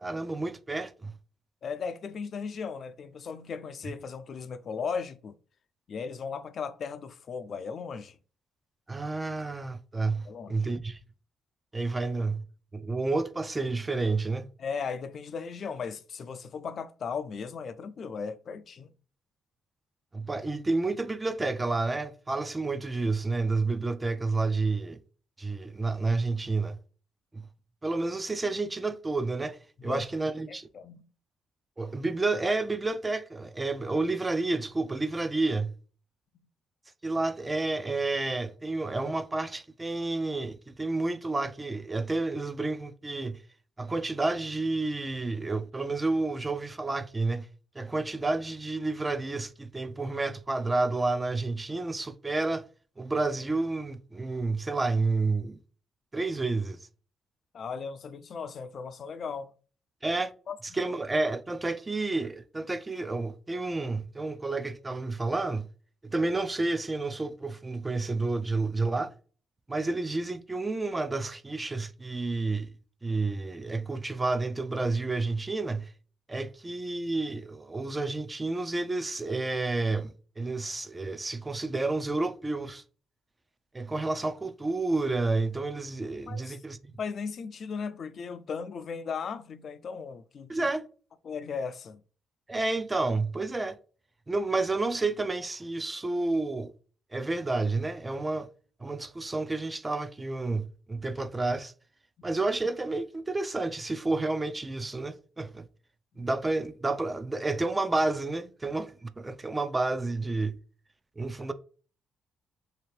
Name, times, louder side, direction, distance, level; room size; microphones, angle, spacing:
voice 1, 0.0-1.1 8.9-11.0 11.7-12.4 12.7-14.5 20.1-25.0 25.4-26.8 27.3-27.5 27.8-30.7 31.8-35.7 37.0-43.4 43.8-47.5 47.8-52.6 53.0-55.6 56.1-56.8 60.0-60.3 60.7-65.7 66.0-69.1 69.7-72.7 73.0-75.9 76.3-82.8 83.7-87.0 90.5-90.8 92.5-93.8 94.3-96.7 97.1-98.5 98.8-101.7 102.2-105.7 106.2-110.6 111.2-111.5, right 3 dB, 20° right, 0.4 m, -30 dB
voice 2, 1.6-5.3 5.9-8.2 10.3-10.6 14.6-18.9 29.8-30.1 30.5-31.1 57.5-59.5 60.5-60.6 86.3-86.6 87.0-90.7 91.2-92.0 106.2-106.3, left 5 dB, 55° left, 0.4 m, -37 dB
3.3 x 2.8 x 3.2 m
cardioid pair, 90°, 0 cm